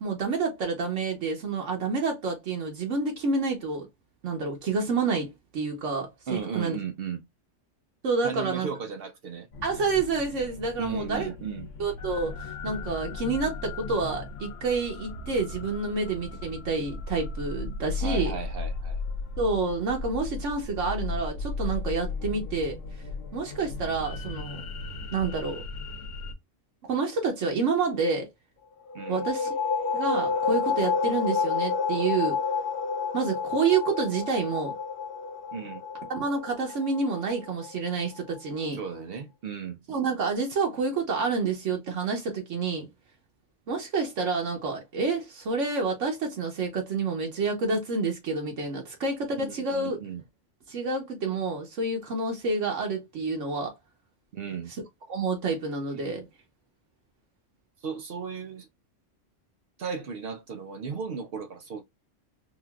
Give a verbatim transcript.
もうダメだったらダメで、その、あ、ダメだったっていうのを自分で決めないと、なんだろう、気が済まないっていうか、性格なんです。うんうんうん、そう、だからなんか。評価じゃなくてね。あ、そうです、そうです、そうです。だからもう誰かと、なんか気になったことは、一回言って自分の目で見てみたいタイプだし、はいはいはいはい。そう、なんかもしチャンスがあるなら、ちょっとなんかやってみて、もしかしたら、その、なんだろう。この人たちは今まで、私がこういうことやってるんですよねっていう、まずこういうこと自体も、うん、頭の片隅にもないかもしれない人たちに、そうだね。うん。そう、なんか、実はこういうことあるんですよって話したときに、もしかしたら、なんか、え、それ私たちの生活にもめっちゃ役立つんですけど、みたいな、使い方が違う、うん、違くても、そういう可能性があるっていうのは、うん、すごく思うタイプなので。そ、そういうタイプになったのは、日本の頃からそう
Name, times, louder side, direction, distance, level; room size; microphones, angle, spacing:
voice 1, 0.0-3.9 4.2-6.8 8.0-8.7 9.6-11.3 11.8-18.3 19.4-22.8 23.3-24.6 25.1-25.6 26.9-28.3 29.1-29.5 29.9-32.4 33.1-34.7 36.1-38.8 39.9-42.9 43.7-50.0 50.7-53.7 55.1-56.2, right 4 dB, 75° right, 1.2 m, -28 dB
voice 2, 6.3-7.2 8.2-9.5 10.8-11.7 18.0-19.0 28.9-29.3 35.5-35.8 38.7-39.8 49.4-50.2 54.3-54.7 57.8-58.7 59.8-61.8, right 6 dB, 60° right, 0.7 m, -35 dB
sound 1, 9.5-26.3, left 3 dB, 80° left, 1.0 m, -36 dB
sound 2, 28.9-38.3, left 5 dB, 55° left, 0.6 m, -30 dB
3.7 x 2.6 x 2.2 m
omnidirectional pair, 1.3 m